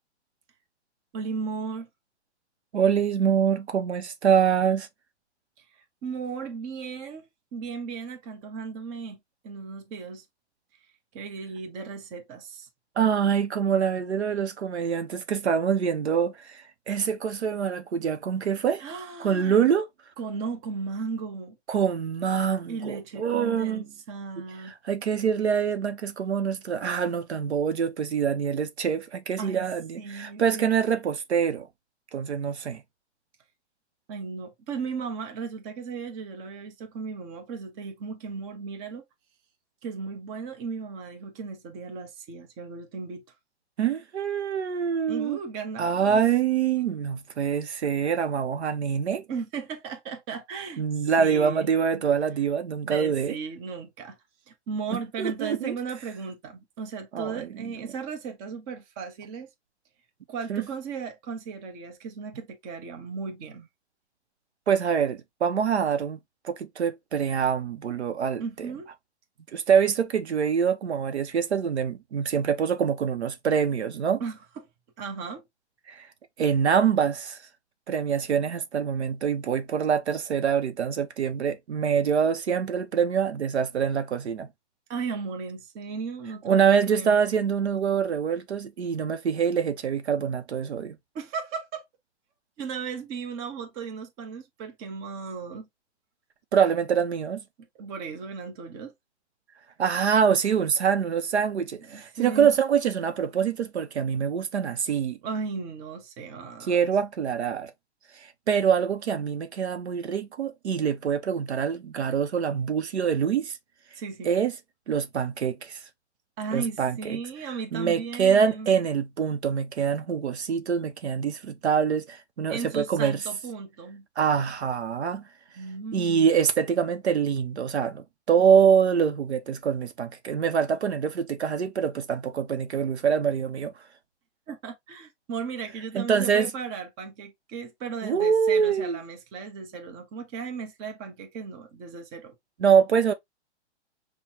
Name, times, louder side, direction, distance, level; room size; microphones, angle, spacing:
voice 1, 1.1-1.9 5.6-7.3 7.5-10.2 11.1-12.7 18.8-19.6 20.2-21.6 22.7-24.7 29.4-29.7 30.0-30.8 34.1-39.0 39.8-43.2 45.1-46.2 49.3-51.7 51.9-52.0 52.8-54.2 54.5-59.5 60.3-63.7 68.4-68.9 74.2-74.4 75.0-75.4 84.9-87.2 91.1-91.8 92.6-95.7 97.6-98.9 101.9-102.5 105.2-106.8 113.9-114.3 116.4-118.7 122.5-124.0 125.6-126.3 128.4-128.6 134.5-142.4, right 5 dB, 25° right, 0.8 m, -36 dB
voice 2, 2.7-4.9 13.0-18.8 19.2-19.9 21.7-23.9 24.6-31.7 32.1-32.8 43.8-45.4 45.8-49.2 50.8-53.4 54.9-55.7 57.1-57.5 60.5-60.6 64.7-66.2 66.4-68.4 69.5-74.2 75.9-76.1 76.4-77.4 77.9-84.5 86.4-91.0 96.5-97.4 99.8-105.2 106.7-107.7 108.1-113.6 114.2-114.5 114.9-115.8 116.5-117.2 117.7-123.2 124.2-125.3 125.9-133.7 135.9-136.5 138.0-139.0 142.6-143.1, right 7 dB, 70° right, 0.7 m, -25 dB
5.5 x 2.1 x 2.6 m
figure-of-eight pair, 125°, 35 cm